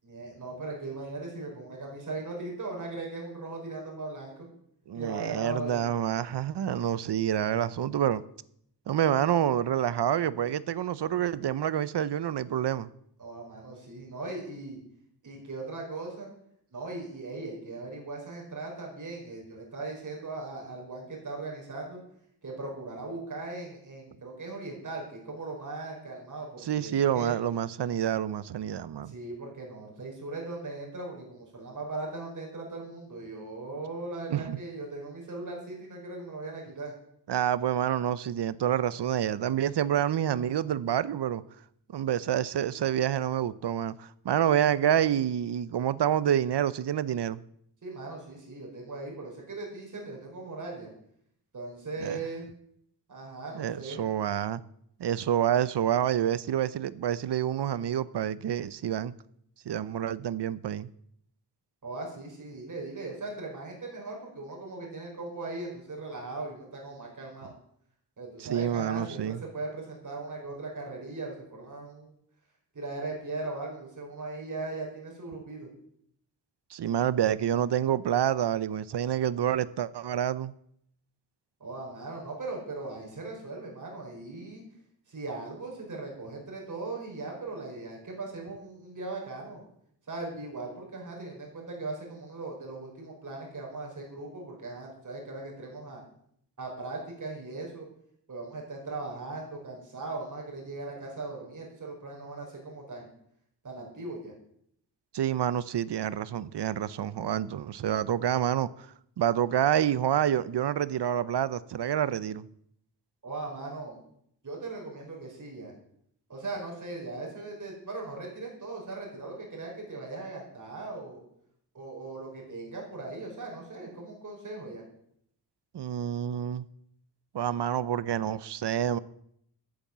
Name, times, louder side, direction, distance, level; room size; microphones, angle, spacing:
voice 1, 0.0-4.5 4.9-5.8 13.2-14.8 15.2-16.3 16.7-22.0 22.4-27.3 29.0-36.9 47.8-50.9 51.5-52.4 53.1-54.0 61.8-67.5 68.2-72.1 72.7-75.7 81.6-84.6 85.1-89.6 90.1-96.0 96.6-97.9 98.3-103.1 103.6-104.3 113.2-114.0 114.4-115.7 116.3-121.2 121.7-124.8, right 3 dB, 45° right, 5.1 m, -39 dB
voice 2, 4.9-8.2 8.9-12.9 26.6-29.1 34.3-34.6 37.3-41.4 41.9-47.4 52.0-52.2 53.5-54.6 55.0-59.1 59.7-60.9 68.4-69.4 76.7-80.5 105.1-108.7 109.2-112.5 125.7-126.6 127.3-129.0, right 10 dB, 80° right, 0.7 m, -28 dB
13.5 x 8.7 x 7.4 m
wide cardioid pair, 175°, 41 cm